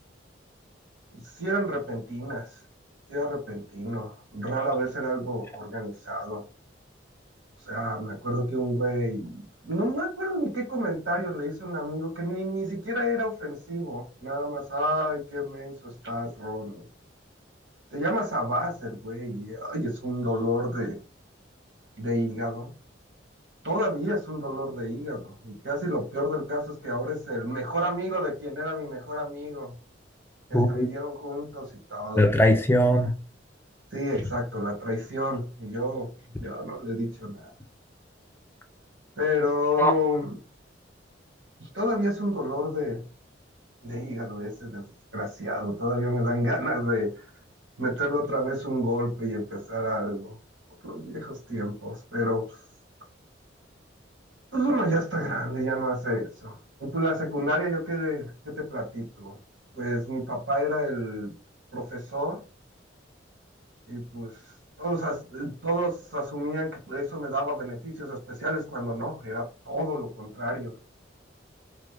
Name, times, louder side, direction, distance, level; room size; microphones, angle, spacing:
voice 1, 1.1-2.5 3.1-6.4 7.7-16.8 17.9-21.0 22.0-22.7 23.6-29.7 30.5-32.2 33.9-36.1 36.4-37.5 39.2-40.3 41.7-43.0 43.8-44.8 45.1-47.2 47.8-50.4 50.8-52.6 54.5-59.4 59.7-61.3 61.7-62.4 63.9-64.3 64.8-70.7, equal, 85° right, 1.6 m, -30 dB
voice 2, 30.5-30.9 32.2-33.1 39.8-39.9, equal, 10° left, 0.5 m, -20 dB
3.2 x 2.4 x 3.4 m
head